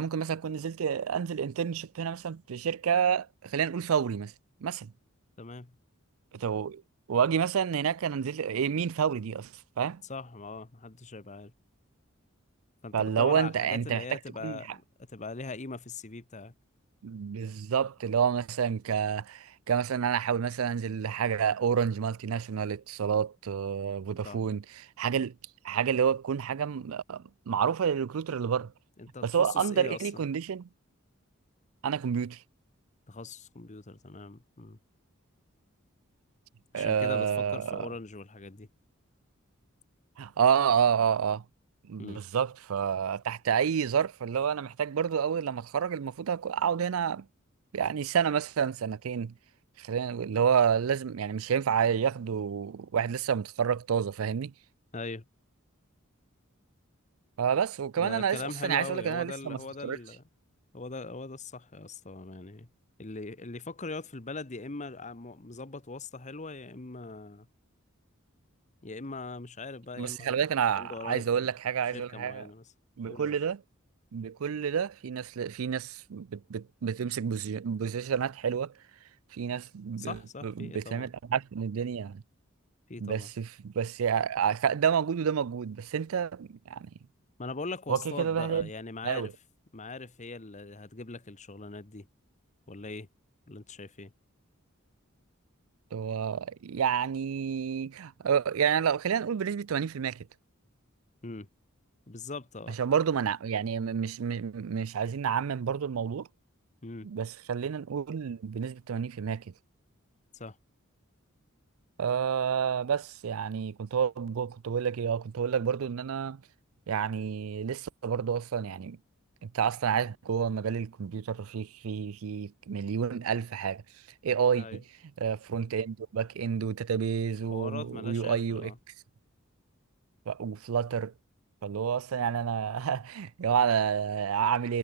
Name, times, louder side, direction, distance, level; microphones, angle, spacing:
voice 1, 0.0-4.3 4.6-4.9 6.3-6.8 7.1-9.5 9.8-10.0 12.9-14.6 17.0-24.6 25.0-25.3 25.6-28.7 29.2-30.7 31.8-32.4 36.7-37.9 40.2-41.4 41.9-47.2 47.7-49.3 49.8-54.5 57.4-59.6 59.8-60.0 70.0-72.4 73.0-73.6 74.1-78.7 79.3-82.2 83.0-86.9 87.9-88.7 89.0-89.3 95.9-100.3 102.7-106.3 107.0-109.4 112.0-116.4 116.9-119.0 119.4-123.8 124.2-124.8 125.2-128.7 130.3-131.1 131.6-134.8, right 7 dB, 85° right, 0.4 m, -29 dB
voice 2, 5.4-5.8 10.1-11.5 12.8-14.8 15.1-16.5 24.2-24.4 29.0-30.2 33.1-34.8 36.7-38.7 42.0-42.2 54.9-55.2 58.0-60.2 60.7-62.7 63.0-67.5 68.8-70.4 70.8-71.5 71.9-72.7 73.1-73.3 80.0-81.1 82.9-83.3 87.4-89.3 89.7-92.1 92.7-93.1 93.5-94.1 101.2-101.5 102.1-102.8 106.8-107.1 110.3-110.6 124.6-124.8 127.5-128.8, left 3 dB, 35° left, 1.3 m, -41 dB
head